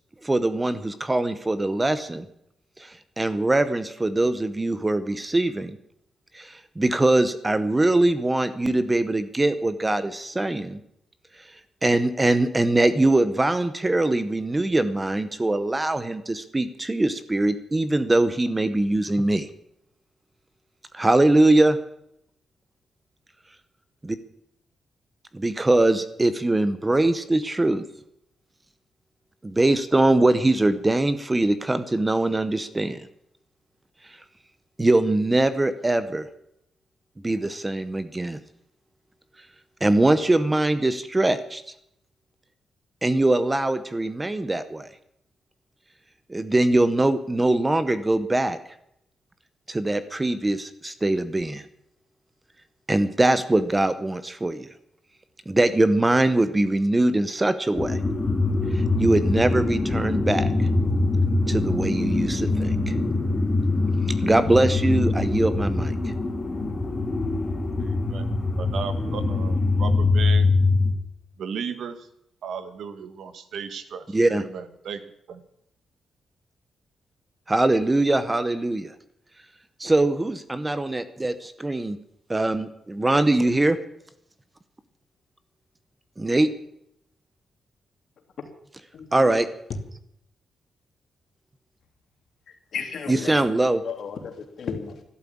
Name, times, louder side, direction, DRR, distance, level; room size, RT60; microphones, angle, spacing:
voice 1, 0.2-2.2 2.8-5.8 6.3-10.8 11.8-19.5 20.9-21.8 24.0-24.2 25.3-27.8 29.4-33.1 34.8-36.3 37.2-38.4 39.8-41.6 43.0-44.9 46.3-48.6 49.7-51.6 52.9-54.7 55.5-58.0 58.7-60.7 61.5-62.9 64.2-65.9 74.1-74.4 77.5-78.9 79.8-82.0 82.3-83.8 86.2-86.5 89.1-89.5 93.1-93.8, right 2 dB, 15° right, 12 dB, 0.8 m, -22 dB
sound 1, 57.7-70.9, left 3 dB, 20° left, 2.6 m, -23 dB
voice 2, 67.8-68.2 68.6-70.5 71.4-72.1 72.4-75.0 75.3-75.4, right 6 dB, 70° right, 11 dB, 1.7 m, -35 dB
voice 3, 88.9-89.3 92.7-93.5 93.8-95.0, left 6 dB, 55° left, 4 dB, 2.8 m, -34 dB
12.5 x 12.0 x 8.6 m, 0.75 s
wide cardioid pair, 170°, 0 cm